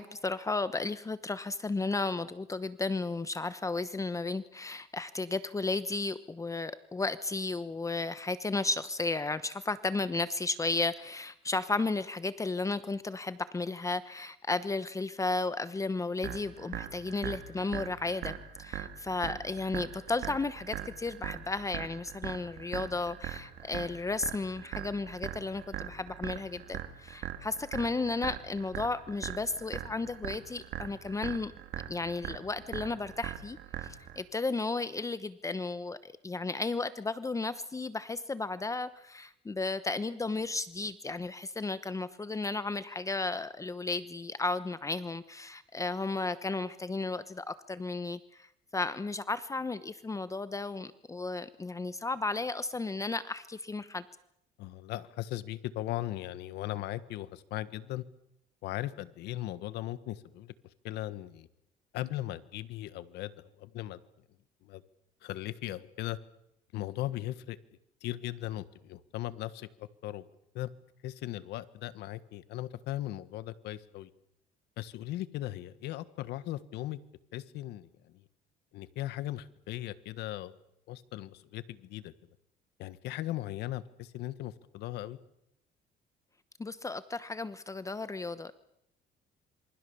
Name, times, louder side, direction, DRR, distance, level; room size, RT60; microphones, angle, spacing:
voice 1, 0.0-18.3 18.6-31.5 31.9-54.0 86.6-88.5, left 3 dB, 20° left, 13 dB, 1.0 m, -34 dB
sound 1, 16.2-34.2, right 11 dB, 75° right, 2.9 m, -40 dB
voice 2, 54.6-58.0 58.6-60.5 60.8-61.5 61.9-64.0 64.6-64.8 65.2-66.2 66.7-67.6 68.0-70.3 70.5-70.7 71.0-74.1 74.8-77.0 77.3-78.1 78.7-80.6 80.9-82.1 82.8-85.2, left 15 dB, 85° left, 14 dB, 1.5 m, -38 dB
27.5 x 24.0 x 7.1 m, 0.77 s
cardioid pair, 110°, 17 cm